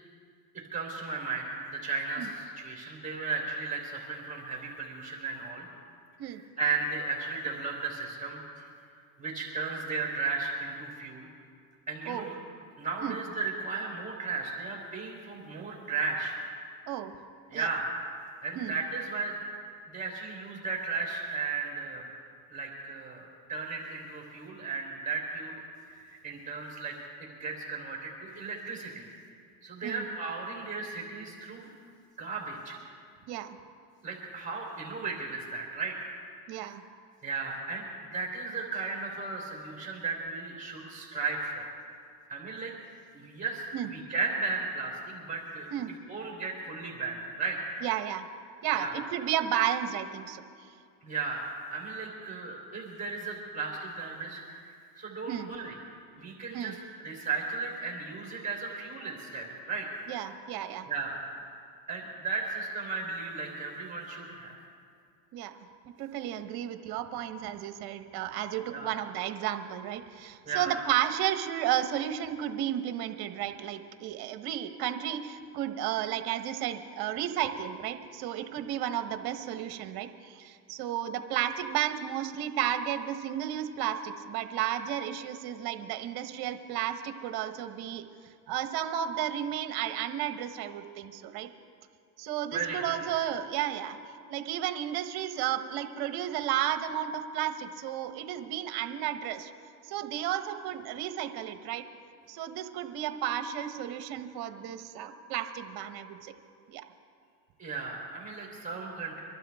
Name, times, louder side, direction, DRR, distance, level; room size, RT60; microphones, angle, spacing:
voice 1, 0.7-5.6 6.2-8.7 9.2-11.3 11.9-12.3 12.8-16.3 17.5-17.9 18.4-19.6 19.9-22.0 22.5-26.9 27.2-29.1 29.6-31.7 32.2-32.8 34.0-36.1 37.2-41.7 42.3-42.7 43.1-43.7 43.9-47.6 48.7-48.9 51.0-51.4 51.7-55.8 56.2-59.9 60.9-61.2 61.9-64.5 68.6-68.9 70.4-70.7 92.5-93.0 107.6-109.2, right 4 dB, 15° right, -2 dB, 3.4 m, -35 dB
voice 2, 36.5-36.8 43.7-43.9 45.7-45.9 47.8-48.2 48.6-50.4 55.3-55.5 56.5-56.7 60.1-60.9 65.3-65.5 66.0-88.0 88.5-91.5 92.2-94.0 94.3-99.5 99.9-101.8 102.3-106.3 106.7-106.8, right 11 dB, 50° right, 9 dB, 1.1 m, -33 dB
24.5 x 12.0 x 3.5 m, 2.3 s
supercardioid pair, 110°, 47 cm